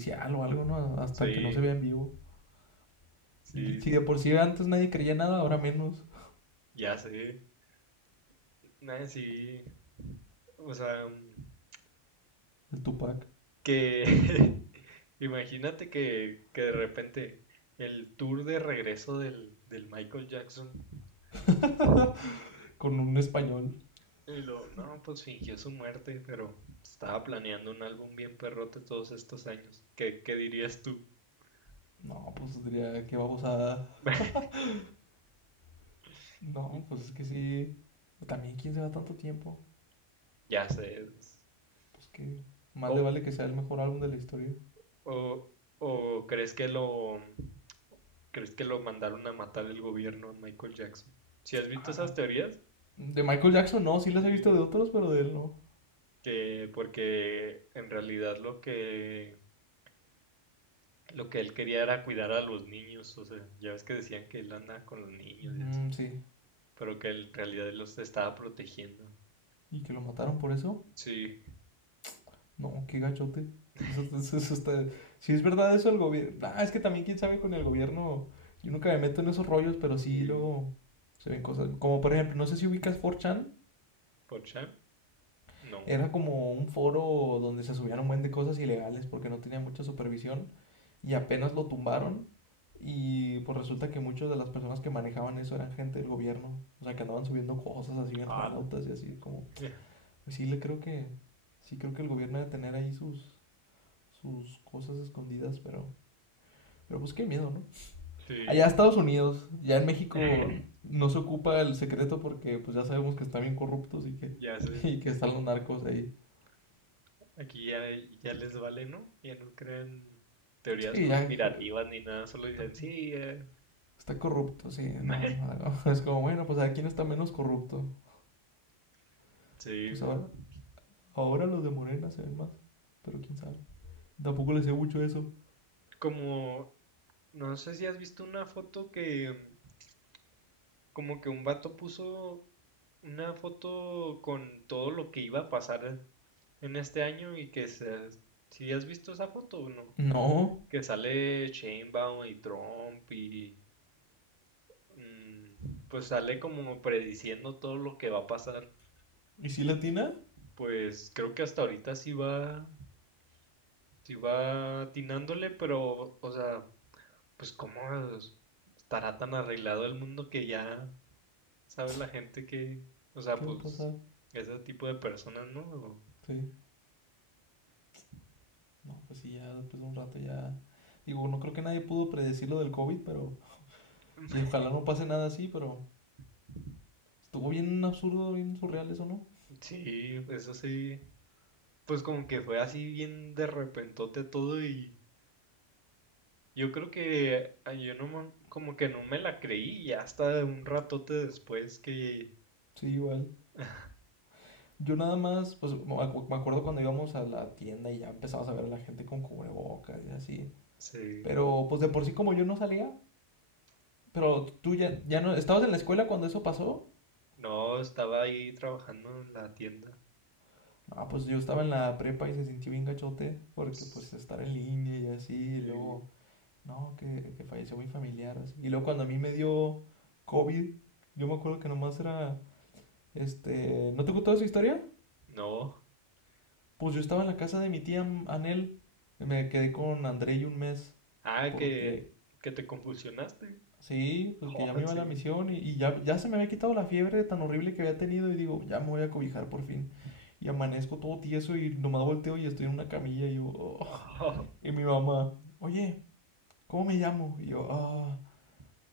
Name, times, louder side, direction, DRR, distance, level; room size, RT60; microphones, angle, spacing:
voice 1, 0.0-2.1 3.5-6.3 12.7-13.1 21.3-22.1 22.5-23.7 24.3-24.4 32.0-34.0 34.5-34.9 36.4-37.7 38.3-39.6 42.2-42.4 42.7-44.6 51.8-52.1 53.0-55.5 65.4-66.2 69.7-70.8 72.0-72.1 72.6-73.5 73.9-80.7 81.3-83.5 85.6-90.5 91.0-92.2 92.8-99.4 100.3-101.1 101.8-103.2 104.2-105.9 106.9-107.9 108.5-110.6 110.9-114.3 114.7-116.1 120.9-121.3 122.8-122.9 124.1-127.9 129.9-130.3 131.1-132.5 133.1-133.6 134.2-135.3 150.0-150.5 159.4-160.1 171.9-172.0 173.4-173.5 173.8-173.9 176.3-176.5 178.8-180.5 181.1-183.8 184.3-185.8 187.3-189.2 202.8-203.3 204.4-210.5 211.2-212.9 214.1-216.8 220.9-226.0 226.6-229.7 230.3-230.7 231.2-232.4 233.1-234.8 236.8-238.7 239.2-240.9 241.8-242.0 243.8-254.0 254.6-255.9 256.7-258.2, left 1 dB, 25° left, 5 dB, 1.0 m, -31 dB
voice 2, 1.2-1.6 3.5-3.9 6.7-7.4 8.8-9.6 10.0-10.1 10.6-11.4 13.6-17.3 17.8-20.8 21.8-22.0 24.3-26.5 26.8-29.7 30.0-31.0 34.0-34.3 36.0-36.4 36.7-36.8 40.5-41.2 42.9-43.0 45.1-45.4 45.8-47.5 48.3-51.0 51.5-52.5 54.2-54.5 56.2-59.4 61.1-65.9 66.8-69.1 71.0-71.4 73.8-74.1 80.1-80.5 84.3-84.7 85.6-85.9 98.3-98.7 99.6-99.8 108.2-108.6 110.1-110.6 114.3-114.8 117.4-120.2 120.6-123.5 124.9-125.4 129.6-130.2 136.0-136.6 137.3-139.5 140.9-142.4 143.0-146.0 146.6-148.1 148.5-149.9 150.7-153.5 154.9-158.7 160.6-162.8 164.0-166.6 167.0-167.1 167.4-168.3 168.9-170.9 171.8-172.8 173.1-173.8 174.3-176.0 184.2-184.5 186.5-186.6 189.6-191.0 191.9-194.9 196.6-202.3 203.5-203.9 210.3-210.4 210.8-211.3 217.4-220.0 223.7-224.1 225.6-226.0 235.3-235.8 241.2-242.0 242.4-243.6 244.5-245.2 253.8-254.4, right 4 dB, 35° right, 8 dB, 1.0 m, -35 dB
13.5 x 7.3 x 2.6 m, 0.35 s
omnidirectional pair, 1.2 m